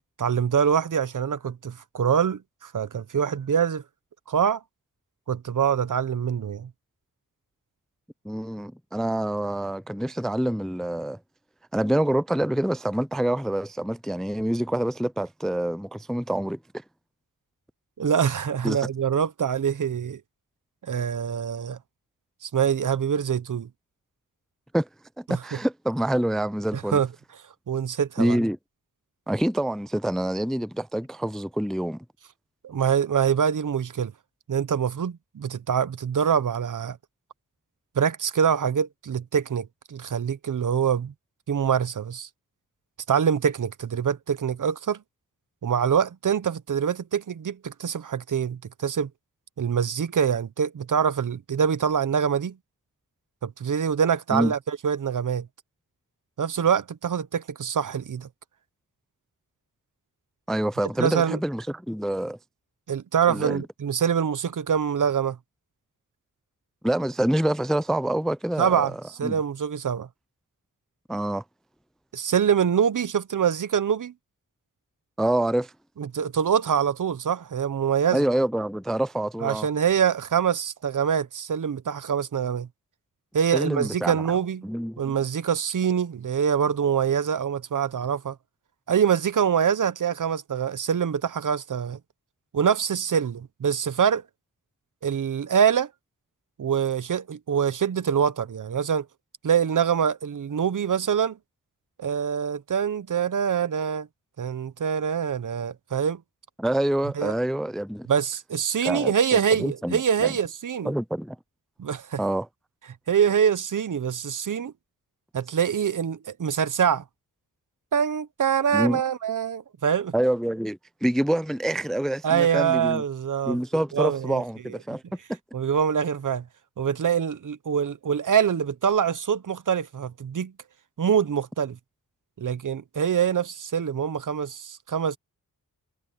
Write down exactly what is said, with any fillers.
اتعلمتها لوحدي عشان انا كنت في كورال، فكان في واحد بيعزف قاع، كنت بقعد اتعلم منه يعني. مم. انا كان نفسي اتعلم ال انا بيانو جربت عليه قبل كده، بس عملت حاجه واحده بس، عملت يعني ايه ميوزك واحده بس اللي بتاعت ام كلثوم انت عمري. لا انا جربت عليه. آه اسمها ايه دي، هابي بيرثداي تو يو. طب ما حلو يا عم زي الفل. ونسيتها بقى. دي اكيد طبعا نسيتها انا يا ابني، دي بتحتاج حفظ كل يوم. ما هي ما هي بقى دي المشكلة، ان انت المفروض بتتع... بتتدرب على براكتس كده وحاجات للتكنيك اللي يخليك اللي هو في ممارسة بس، تتعلم تكنيك، تدريبات تكنيك اكتر. ومع الوقت انت في التدريبات التكنيك دي بتكتسب حاجتين، تكتسب المزيكا يعني ت- بتعرف ال... ده بيطلع النغمة دي، فبتبتدي ودنك مم. تعلق فيها شوية نغمات. في نفس الوقت بتاخد التكنيك الصح لإيدك. ايوه فاهم. انت طب انت مثلا بتحب الموسيقى ال... ال- تعرف ال... ال- المسالب الموسيقي كام نغمة؟ لا ما تسالنيش بقى في اسئله صعبه قوي بقى كده. سبعة، السلم الموسيقي سبعة. اه. السلم النوبي، شفت المزيكا النوبي؟ اه عارف. بت- تلقطها على طول صح، هي مميزة. ايوه ايوه بقى بتعرفها على طول اه. عشان هي خمس نغمات، السلم بتاعها خمس نغمات. هي السلم المزيكا بتاعها. النوبي والمزيكا الصيني اللي هي برضو مميزة، أول ما تسمعها تعرفها. أي مزيكا مميزة هتلاقيها خمس نغمات، السلم بتاعها خمس نغمات. ونفس السلم بس فرق الآلة وش... وشدة الوتر. يعني مثلا تلاقي النغمة النوبي مثلا آه... تن ترانا تن ترانا، فاهم؟ ايوه هي ايوه يا ابني. بس الصيني هي هي فنان هي يعني. هي الصيني. راجل فنان. اه. هي هي الصيني، بس الصيني هتلاقي إن مسرسعة تن مم. ترانا، فاهم؟ ايوه بيجي- بيجيبوها من الاخر قوي، تحس ان هي فاهم ايوه بي- بالظبط، بيلمسوها بطرف بيجيبوها من صباعهم كده الاخر. فاهم. وبيجيبوها من الاخر فعلا. وبتلاقي ال... وال... والآلة اللي بتطلع الصوت مختلفة، فبتديك مود مختلف. لكن هي هي نفس السلم، هم خمس خمس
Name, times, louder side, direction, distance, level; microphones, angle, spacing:
voice 1, 0.2-3.8 4.3-4.6 5.3-6.7 18.0-20.2 20.8-21.8 22.4-23.7 25.3-25.6 26.7-27.1 27.7-28.4 32.6-34.1 34.5-37.0 37.9-41.1 41.5-42.3 43.1-45.0 45.6-49.1 49.6-52.6 53.4-55.5 56.4-58.3 61.0-61.4 62.9-65.4 68.6-70.1 72.1-74.1 76.0-78.3 79.4-82.7 83.3-84.6 85.0-88.4 88.9-92.0 92.5-94.2 95.0-95.9 96.6-99.1 99.4-101.4 102.0-104.1 104.4-106.2 107.1-107.3 108.1-110.9 111.8-112.2 113.1-114.7 115.3-117.0 117.9-120.1 122.2-123.6 123.9-124.4 125.5-126.5 126.8-130.5 131.0-131.8 132.4-135.2, right 7 dB, 60° right, 0.9 m, -24 dB
voice 2, 8.2-11.2 11.7-16.6 18.6-18.8 24.7-24.9 25.2-27.0 28.2-28.6 29.3-32.0 54.3-54.5 60.5-62.4 63.3-63.6 66.8-68.9 69.2-69.4 71.1-71.4 75.2-75.7 78.1-79.7 83.5-84.2 84.6-85.2 106.6-108.1 108.8-110.3 110.8-111.4 112.2-112.5 118.7-119.0 120.1-123.0 123.5-125.0 125.3-125.4, right 1 dB, ahead, 0.4 m, -26 dB
wide cardioid pair, 80°, 34 cm